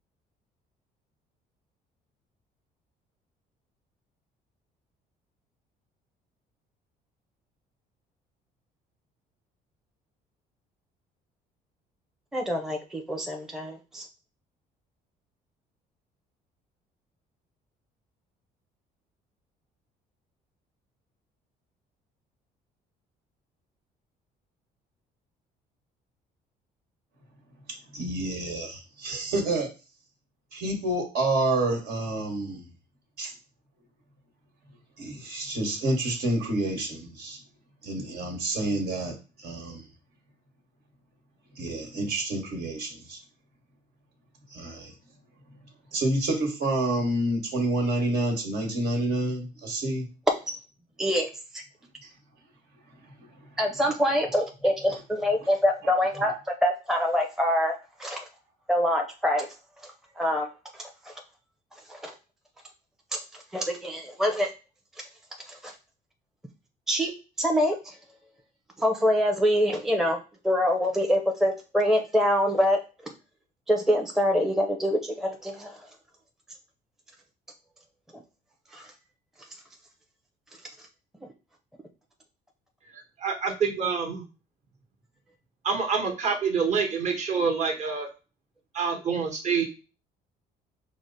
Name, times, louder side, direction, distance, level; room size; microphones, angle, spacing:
voice 1, 12.3-14.0 51.0-51.3 51.5-51.6 53.6-56.3 56.6-57.7 58.0-58.2 58.7-59.5 59.8-60.5 60.7-61.1 61.9-62.1 63.1-63.2 63.5-64.5 65.5-65.7 66.9-67.1 67.4-67.9 68.8-70.2 70.4-72.8 73.7-75.8 78.7-78.9, equal, ahead, 0.6 m, -25 dB
voice 2, 27.9-29.7 30.5-32.7 33.2-33.3 35.0-37.4 37.8-39.9 41.5-43.2 44.5-44.9 45.9-50.1 52.0-52.1 53.2-53.5 54.9-55.0, right 1 dB, 70° right, 1.5 m, -28 dB
voice 3, 82.9-84.2 85.6-88.1 88.7-89.6, right 5 dB, 45° right, 1.2 m, -27 dB
4.8 x 2.1 x 4.0 m
cardioid pair, 110°, 17 cm